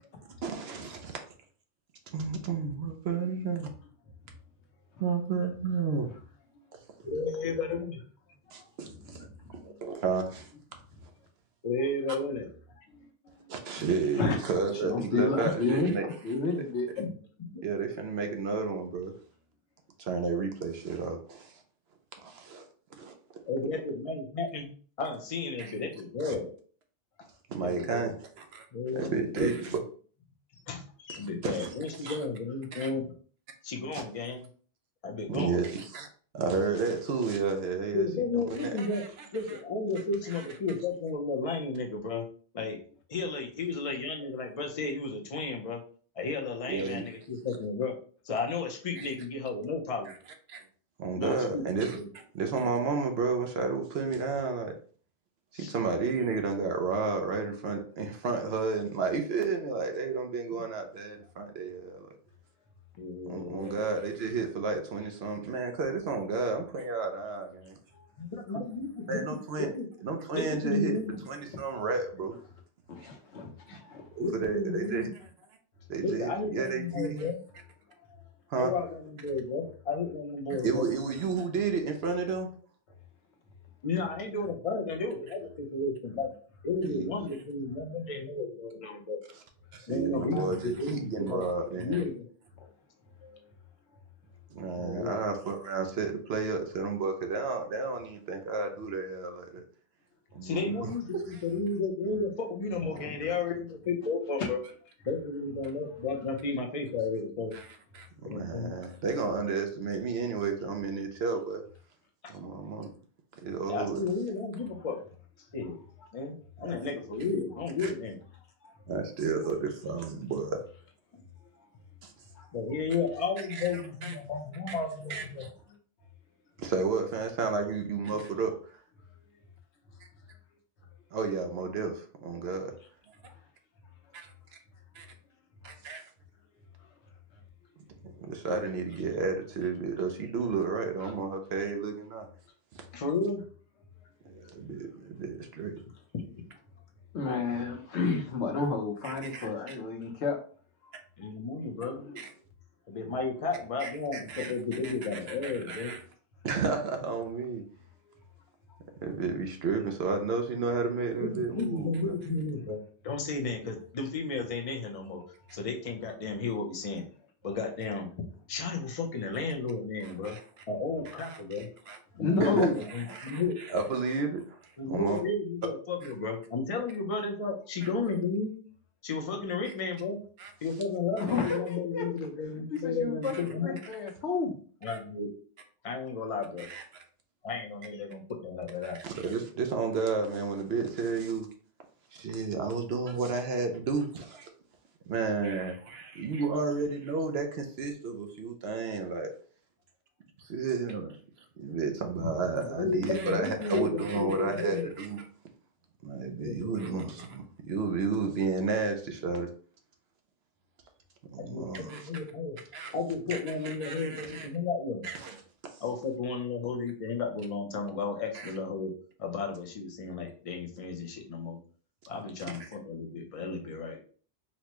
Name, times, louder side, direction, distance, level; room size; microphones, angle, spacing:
voice 1, 0.4-1.2 2.1-3.7 5.0-6.1 8.5-9.3 9.6-10.5 13.5-16.1 17.6-19.1 20.0-21.5 22.2-22.6 23.0-23.1 25.6-25.7 26.2-26.3 27.5-28.6 29.0-29.8 31.4-31.7 32.0-32.2 32.7-32.9 33.9-34.0 35.3-36.1 36.3-38.1 38.3-39.1 40.3-40.4 46.7-47.1 49.0-49.1 50.5-50.6 51.0-52.0 52.3-54.7 55.5-62.1 63.3-67.7 69.1-69.7 70.0-71.0 71.3-72.3 74.2-75.1 75.9-77.3 78.5-78.7 80.5-82.5 86.8-87.1 89.7-92.1 94.5-99.6 100.3-101.4 107.5-107.7 107.9-111.6 112.3-112.9 113.4-114.0 116.6-116.7 117.8-117.9 118.9-120.6 122.0-122.1 123.5-124.1 124.7-124.8 125.1-125.3 126.6-128.6 131.1-132.7 134.1-134.3 134.9-135.1 135.6-136.1 138.2-142.3 142.7-142.8 144.2-145.8 149.0-149.4 152.2-152.3 153.8-154.5 154.8-156.0 156.4-157.6 159.0-162.1 170.0-170.4 171.2-171.4 171.9-172.0 172.4-172.7 173.1-173.4 173.7-174.4 174.9-175.2 176.0-176.1 177.8-177.9 179.6-179.7 180.4-180.5 184.9-185.0 186.6-186.8 188.8-191.5 192.2-194.5 195.1-199.3 200.5-201.1 201.6-205.2 206.0-209.5 211.3-212.0 212.7-212.9 213.3-213.4 213.6-214.5 215.0-215.3 218.3-218.5 222.5-222.7, right 4 dB, 65° right, 0.8 m, -32 dB
voice 2, 7.0-8.0 11.6-12.5 17.0-17.1 17.4-17.7 23.5-24.7 25.0-26.5 27.6-28.1 28.7-29.7 30.7-33.0 33.6-34.4 35.0-35.6 37.9-39.1 39.3-42.2 42.5-42.8 43.1-45.8 46.2-47.9 48.2-50.1 51.1-52.1 55.5-55.7 60.5-60.6 63.0-63.8 68.2-69.2 69.6-69.9 70.3-71.1 74.2-75.1 76.0-77.4 78.6-80.9 83.8-86.3 86.6-89.2 89.9-90.4 90.6-90.9 91.3-91.4 91.8-92.3 94.8-95.2 100.4-104.6 105.1-107.5 108.2-108.7 113.7-115.0 115.5-115.8 116.1-118.2 122.5-125.5 142.9-143.4 146.1-146.3 151.2-152.0 152.9-155.9 161.2-162.8 163.0-165.2 165.5-167.1 167.4-168.1 168.5-170.4 170.7-171.7 172.2-173.6 174.8-178.6 179.0-180.2 180.6-183.8 184.8-185.3 185.8-186.7 187.4-189.0 202.2-202.3 202.6-204.9 206.4-207.0 211.4-212.6 212.9-215.1 215.8-221.6 222.1-224.0, left 4 dB, 40° left, 0.6 m, -33 dB
voice 3, 14.8-16.9 67.9-68.1 72.9-74.1 78.1-78.2 90.3-90.5 92.6-92.7 93.2-93.4 94.7-94.8 102.9-103.1 122.4-122.5 141.0-141.1 147.1-150.4 150.8-150.9 151.9-152.2 172.1-172.8 181.2-182.0 182.7-184.5, left 4 dB, 70° left, 1.1 m, -31 dB
4.1 x 2.1 x 2.9 m
omnidirectional pair, 1.2 m